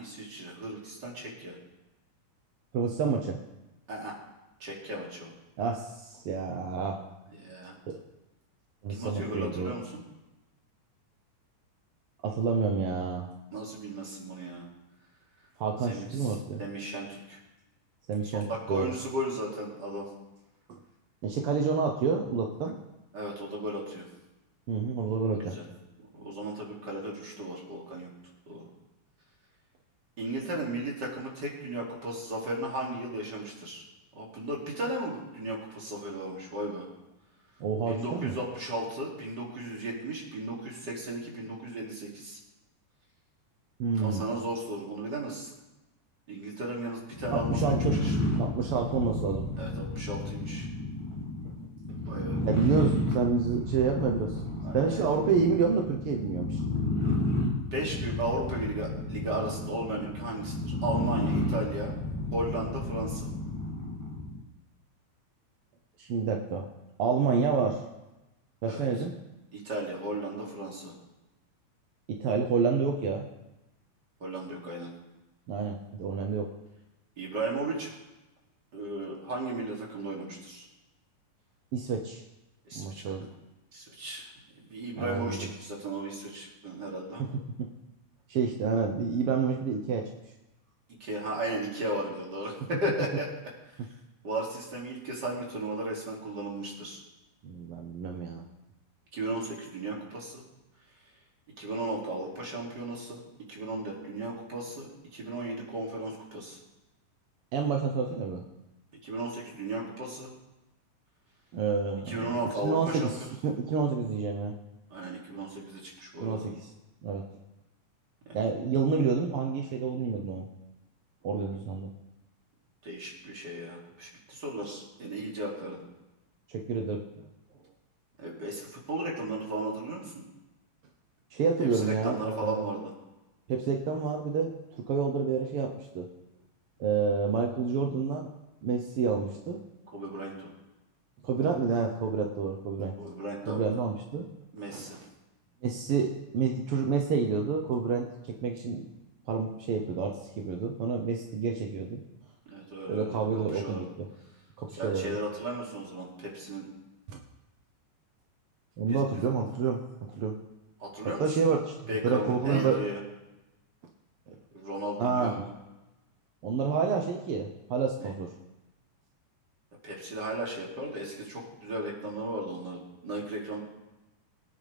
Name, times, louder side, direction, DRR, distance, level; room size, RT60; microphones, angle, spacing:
voice 1, 0.0-1.5 3.9-4.2 4.6-5.3 7.3-7.8 8.9-10.0 13.5-14.6 15.9-17.4 18.3-20.1 23.1-24.0 25.3-25.6 26.1-28.1 28.5-28.7 30.2-33.8 34.1-36.9 37.9-42.4 44.0-45.5 46.3-48.1 49.6-50.7 52.1-52.6 54.6-55.2 57.7-62.0 62.3-63.3 68.7-68.9 69.5-70.9 74.2-74.9 77.2-78.0 78.7-80.6 82.6-83.3 83.7-84.2 84.6-87.2 91.0-93.3 93.7-93.8 94.2-97.0 99.1-100.4 101.6-103.2 103.5-106.6 109.0-110.3 112.1-113.1 114.9-116.5 118.3-118.5 121.5-121.6 122.8-125.8 128.2-130.2 131.8-132.9 139.9-140.5 143.0-143.6 144.5-145.0 152.5-153.9 154.7-156.7 158.9-159.2 160.8-161.2 161.9-163.0 164.5-165.5 168.0-168.1 169.8-173.6, right 1 dB, 35° right, -2 dB, 3.1 m, -35 dB
voice 2, 2.7-3.4 5.6-7.0 7.9-8.0 8.8-9.7 12.2-13.3 15.6-16.6 18.1-18.9 20.7-20.8 21.2-22.8 24.7-25.6 37.6-38.3 43.8-44.2 47.3-48.0 48.4-49.5 52.4-54.4 54.7-56.6 66.0-66.7 67.0-67.8 68.6-69.1 72.1-73.3 75.5-76.5 81.7-82.2 82.8-83.2 85.0-85.5 87.3-87.7 88.3-90.1 93.8-93.9 97.4-98.4 107.5-108.4 111.5-112.3 112.6-113.2 113.4-114.6 116.2-116.7 117.0-117.3 118.3-120.5 121.2-121.9 126.5-127.3 131.3-132.7 133.5-136.1 136.8-138.3 138.6-139.6 141.2-143.0 143.5-144.3 144.7-145.0 145.6-148.9 149.3-152.0 152.9-154.1 154.6-155.2 157.1-157.2 158.8-159.8 160.1-160.4 161.2-161.7 162.0-162.8 165.0-165.3 166.4-168.3, right 5 dB, 65° right, 3 dB, 1.5 m, -29 dB
sound 1, 47.1-64.4, left 2 dB, 10° left, 2.5 m, -31 dB
22.5 x 9.4 x 3.4 m, 1.0 s
omnidirectional pair, 3.5 m